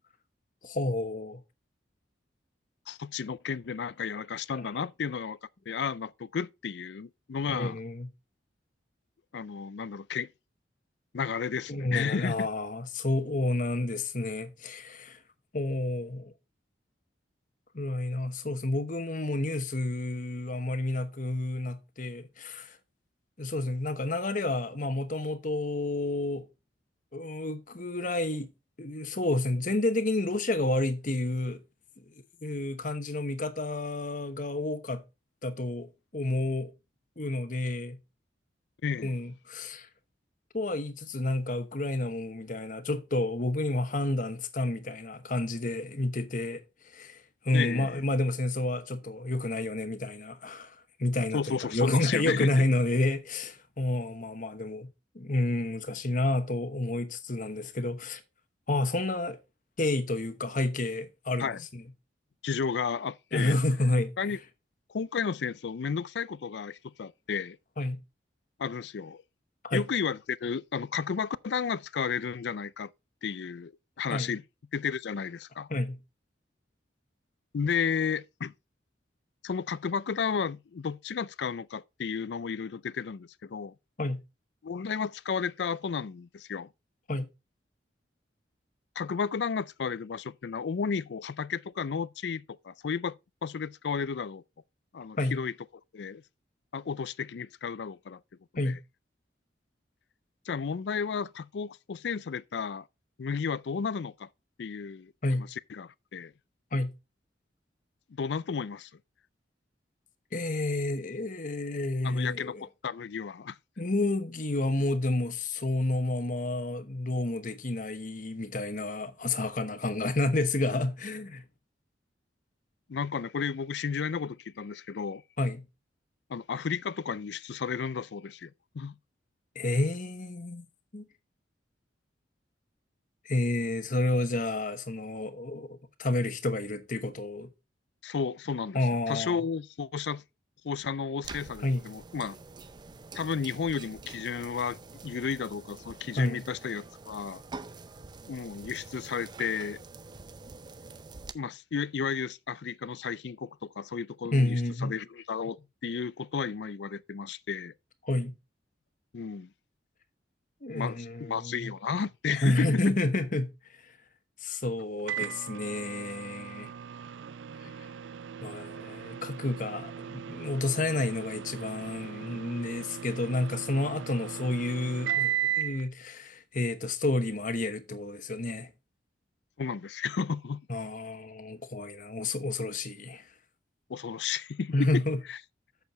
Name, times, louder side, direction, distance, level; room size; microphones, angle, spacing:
voice 1, 0.6-1.4 4.5-4.7 7.5-8.1 11.7-15.2 15.5-16.3 17.7-22.8 23.4-26.5 27.1-28.5 28.8-31.6 32.4-35.0 35.4-36.7 37.2-38.0 39.0-39.9 40.5-54.9 55.1-58.2 58.7-59.4 59.8-61.8 63.3-64.4 67.8-68.0 69.6-69.8 74.1-74.3 75.7-76.0 84.0-84.2 87.1-87.3 95.2-95.4 98.6-98.8 105.2-105.5 106.7-106.9 110.3-112.6 113.8-121.4 125.4-125.6 129.5-130.7 130.9-131.1 133.2-137.5 138.7-139.4 141.6-141.8 146.2-146.4 154.3-154.9 158.0-158.3 160.6-161.7 162.2-163.5 163.8-163.9 164.4-166.7 167.6-167.7 168.4-178.7 180.7-183.2 184.7-185.2, left 2 dB, 45° left, 1.1 m, -30 dB
voice 2, 2.9-5.4 5.7-7.8 9.3-10.3 11.1-12.5 38.8-39.2 47.5-48.0 51.3-52.6 61.4-61.6 62.4-63.6 64.2-64.4 64.9-67.6 68.6-69.2 69.7-72.9 73.2-73.7 74.0-74.4 74.7-75.7 77.5-78.5 79.4-83.7 84.6-86.7 89.0-94.4 94.9-95.5 95.9-96.2 96.7-98.2 98.6-98.8 100.5-102.9 103.2-104.3 104.6-106.3 108.1-108.9 112.0-112.5 112.8-113.6 122.9-125.2 126.3-129.0 138.0-138.8 139.1-140.2 140.6-142.4 143.1-147.4 148.3-149.8 151.3-157.7 159.1-159.5 160.7-162.8 179.6-180.6 183.9-185.0 185.3-185.4, left 6 dB, 70° left, 0.4 m, -33 dB
sound 1, 141.2-151.3, right 3 dB, 25° right, 0.5 m, -46 dB
Microwave oven, 165.1-175.8, right 9 dB, 85° right, 0.4 m, -36 dB
8.2 x 6.7 x 4.2 m
head